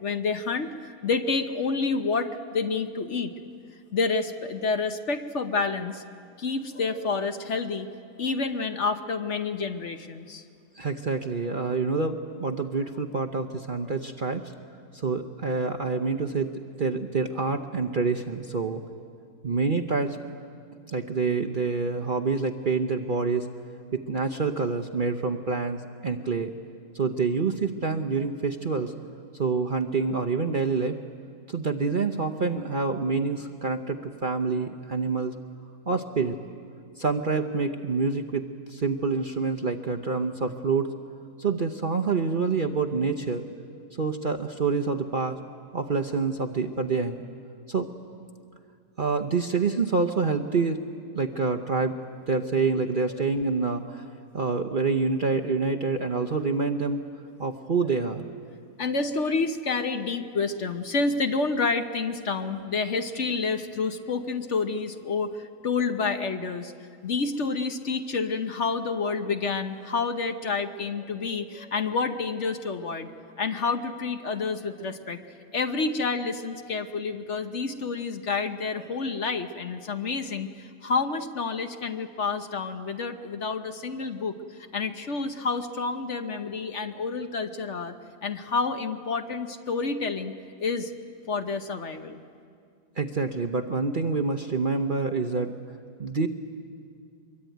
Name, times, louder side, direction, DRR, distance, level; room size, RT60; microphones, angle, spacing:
voice 1, 0.0-3.3 3.9-6.0 6.4-7.9 8.2-10.4 13.8-13.9 58.8-66.7 67.0-73.1 73.4-75.2 75.5-87.9 88.2-90.3 90.6-90.9 91.3-92.2, left 4 dB, 50° left, 7 dB, 1.2 m, -29 dB
voice 2, 10.7-14.5 14.9-18.8 19.4-20.2 20.9-23.5 23.9-26.5 26.9-28.9 29.4-31.0 31.5-35.3 35.9-36.4 37.0-40.9 41.4-43.5 44.0-45.4 45.7-47.2 47.7-47.9 49.0-50.8 51.1-52.0 52.3-54.0 54.3-57.0 57.4-58.2 93.0-95.5 96.0-96.3, right 4 dB, 40° right, 4 dB, 0.8 m, -27 dB
24.0 x 23.0 x 9.2 m, 2.3 s
omnidirectional pair, 1.7 m